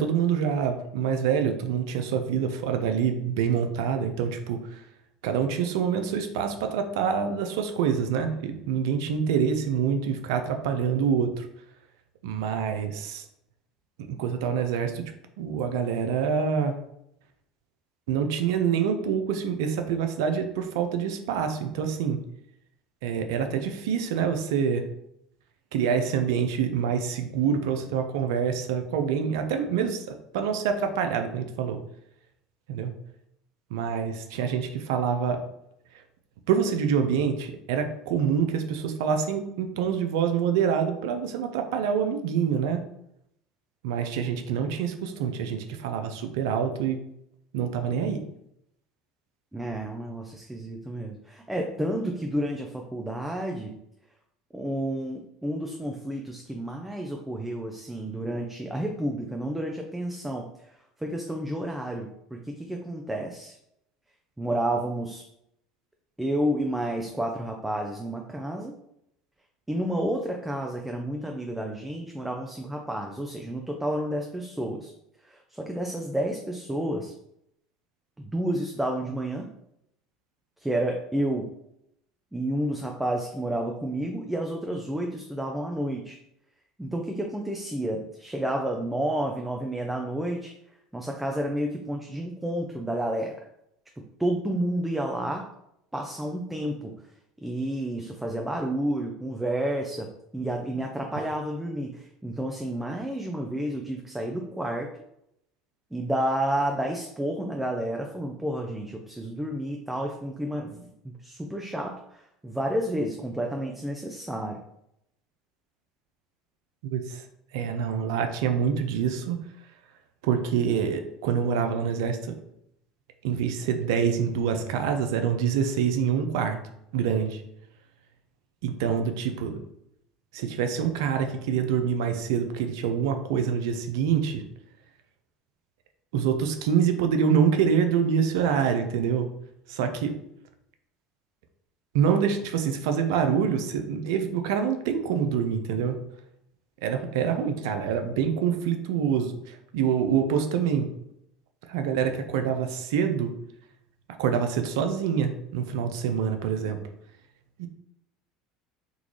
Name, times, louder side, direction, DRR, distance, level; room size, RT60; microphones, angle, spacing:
voice 1, 0.0-4.8 5.2-11.5 12.2-13.2 14.0-15.0 15.4-16.8 18.1-22.2 23.0-24.8 25.7-31.8 32.7-32.9 33.7-35.4 36.5-42.8 43.8-47.0 47.5-48.2 116.8-117.2 117.5-119.4 120.2-122.3 123.2-126.6 126.9-127.4 128.6-129.6 130.3-134.4 136.1-139.3 139.7-140.2 141.9-146.0 146.8-150.9 151.7-153.4 154.2-156.8 157.6-157.7, right 7 dB, 75° right, 7 dB, 0.4 m, -26 dB
voice 2, 49.5-53.8 54.5-63.6 64.4-65.2 66.2-68.8 69.7-74.9 75.2-77.1 78.2-79.5 80.6-81.5 82.3-86.2 86.8-90.5 90.9-93.5 94.0-95.5 95.9-97.0 97.4-104.9 105.9-114.6, right 1 dB, 5° right, 2 dB, 0.5 m, -30 dB
3.7 x 2.4 x 3.0 m, 0.77 s
hypercardioid pair, 75°, 2 cm